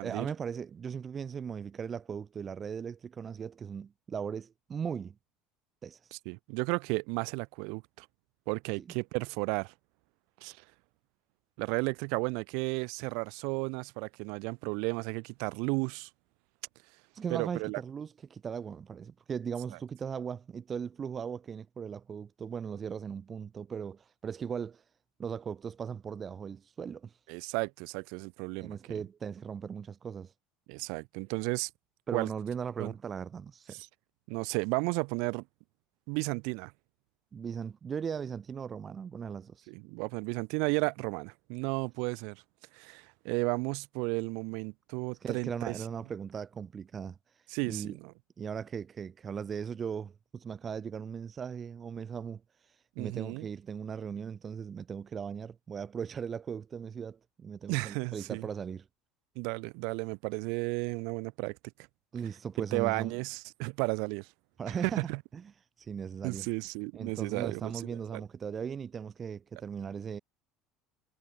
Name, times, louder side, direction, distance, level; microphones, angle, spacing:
voice 1, 0.0-5.1 5.8-6.0 17.1-24.8 25.2-27.1 28.6-30.3 32.1-33.8 37.3-39.7 45.2-47.2 47.7-48.0 48.4-52.4 53.0-58.9 62.1-63.2 64.6-65.4 65.8-66.5 66.9-70.2, right 7 dB, 35° right, 0.8 m, -38 dB
voice 2, 6.1-8.1 8.5-9.7 10.4-10.6 11.6-16.1 17.3-17.8 27.3-29.0 30.7-31.7 32.1-32.3 32.8-32.9 33.7-33.9 34.3-35.4 36.1-36.7 39.7-42.4 42.7-45.8 47.5-48.1 53.0-53.5 57.7-58.5 59.3-61.6 62.7-64.3 64.7-65.2 66.2-68.2, right 34 dB, 70° right, 1.4 m, -33 dB
hypercardioid pair, 70°, 0 cm